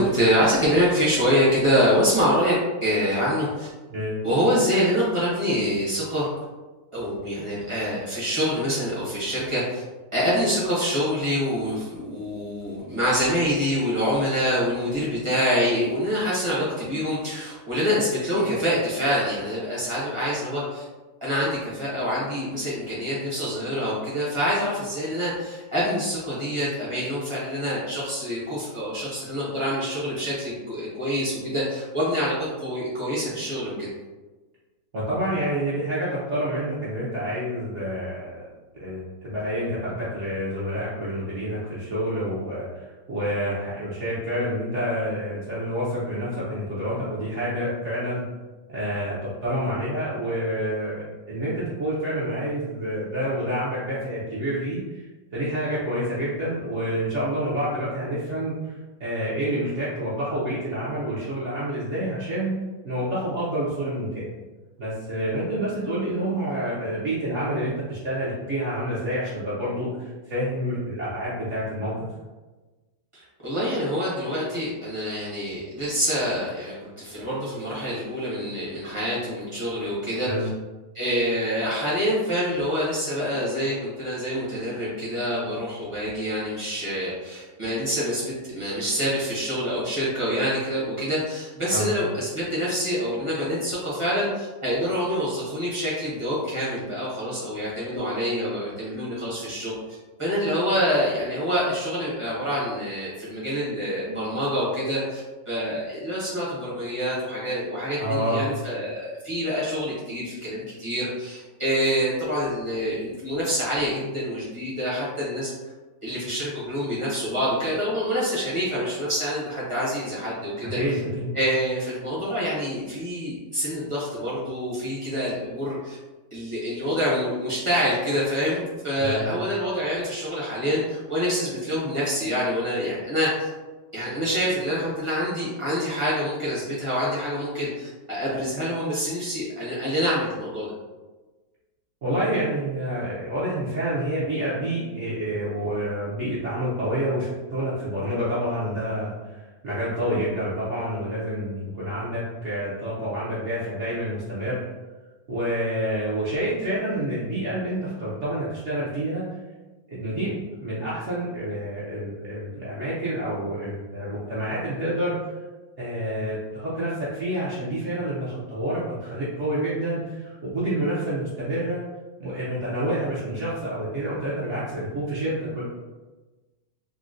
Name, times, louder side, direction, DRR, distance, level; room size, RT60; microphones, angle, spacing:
voice 1, 0.0-2.6 2.8-3.7 4.2-6.3 6.9-9.8 10.1-20.8 21.2-33.9 73.1-80.5 80.9-99.8 100.2-105.2 105.5-115.5 116.0-120.8 121.3-126.0 126.3-133.5 133.9-140.7, equal, 35° right, -9 dB, 0.5 m, -26 dB
voice 2, 34.9-38.5 38.8-48.2 48.7-55.0 55.3-62.6 62.8-64.3 64.8-71.9 80.2-80.5 91.7-91.9 108.0-108.5 120.7-121.3 129.0-129.3 142.0-154.6 155.3-159.2 159.9-160.3 160.6-165.3 165.8-171.8 172.2-175.6, right 1 dB, 60° right, -9 dB, 0.7 m, -28 dB
3.8 x 2.1 x 2.5 m, 1.2 s
omnidirectional pair, 2.0 m